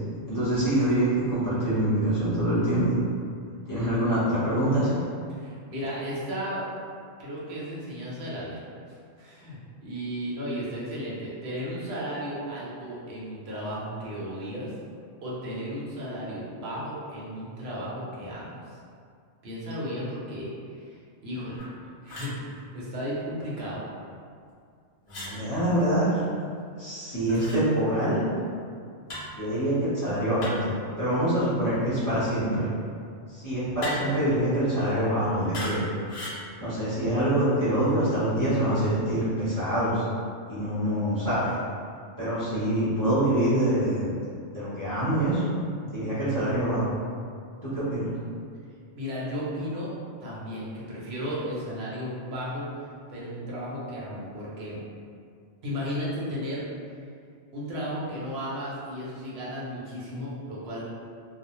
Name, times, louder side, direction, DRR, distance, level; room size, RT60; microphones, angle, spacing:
voice 1, 0.3-3.0 3.7-5.0 25.1-26.2 26.8-28.2 29.3-30.7 31.0-32.7 33.3-35.8 36.6-40.0 40.5-41.5 42.2-44.1 44.5-45.5 45.9-46.9 47.6-48.1, right 1 dB, 20° left, -13 dB, 0.7 m, -25 dB
voice 2, 5.3-6.6 7.2-8.6 8.9-14.7 15.2-18.5 19.4-21.6 22.0-23.8 49.0-49.9 50.2-52.7 53.1-54.8 55.6-56.7 57.5-60.8, equal, 65° right, -7 dB, 0.9 m, -34 dB
Fighting with shovels, 21.6-21.7 22.1-22.4 25.1-25.3 27.3-27.6 29.1-29.3 30.4-30.8 33.8-34.2 35.5-35.8 36.1-36.4, equal, 55° left, 0.8 m, -36 dB
2.4 x 2.0 x 2.8 m, 2.3 s
omnidirectional pair, 1.2 m